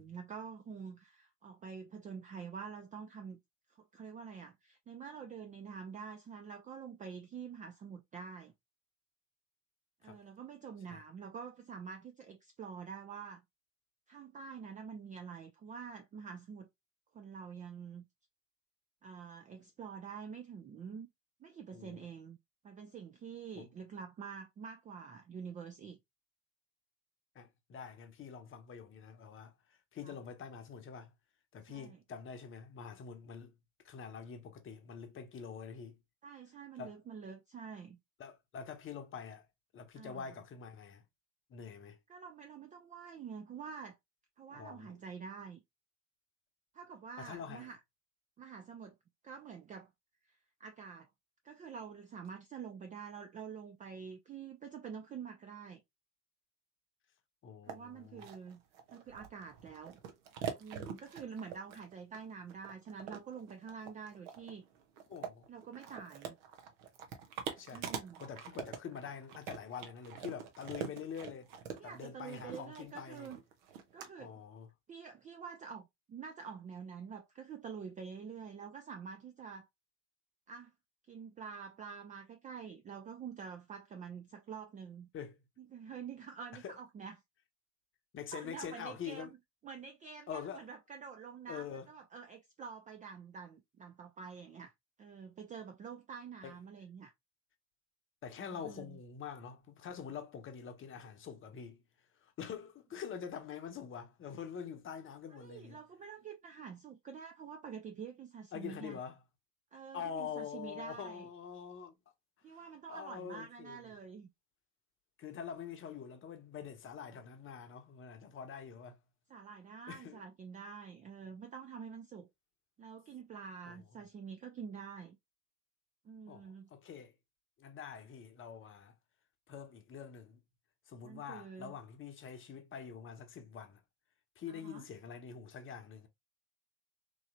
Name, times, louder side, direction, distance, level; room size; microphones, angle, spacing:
voice 1, 0.0-3.4 3.9-8.5 10.0-13.4 14.1-16.7 17.1-18.1 19.0-21.1 21.4-22.4 22.6-26.0 30.0-30.2 31.7-32.0 36.2-38.0 39.9-40.3 42.1-44.0 44.4-45.6 46.7-47.8 48.4-49.0 49.2-49.9 50.6-51.1 51.4-55.8 57.7-58.6 58.9-60.0 60.6-64.6 65.5-66.4 67.7-68.2 71.8-73.4 73.7-74.3 74.9-79.7 80.5-80.7 81.1-85.1 85.6-87.2 88.3-89.3 89.6-94.7 95.0-97.1 98.4-99.0 105.3-109.0 109.7-111.3 112.4-114.3 119.3-122.3 122.8-125.2 126.1-126.7 131.0-131.7 134.5-134.9, right 6 dB, 20° right, 0.4 m, -47 dB
voice 2, 21.7-22.1 23.5-23.7 27.3-29.5 29.9-31.1 31.5-33.5 33.8-36.0 36.8-36.9 38.2-39.4 39.7-41.0 41.5-42.0 44.5-44.9 47.2-47.7 57.4-58.3 65.1-65.5 67.6-67.9 68.2-71.5 71.8-73.3 74.2-74.7 85.1-85.4 86.5-86.8 88.1-89.3 90.3-90.6 91.5-91.9 96.4-96.5 98.2-101.8 102.2-105.8 108.5-109.2 109.9-111.9 112.5-112.6 112.9-113.9 115.2-119.0 119.9-120.2 123.6-123.8 126.3-127.1 127.6-128.9 129.5-130.4 130.9-133.8 134.4-136.1, left 7 dB, 30° left, 0.9 m, -45 dB
Dog Eating Milk-bone, 57.7-57.8 58.2-74.1, right 7 dB, 70° right, 0.9 m, -44 dB
3.1 x 2.8 x 2.5 m
hypercardioid pair, 70°, 39 cm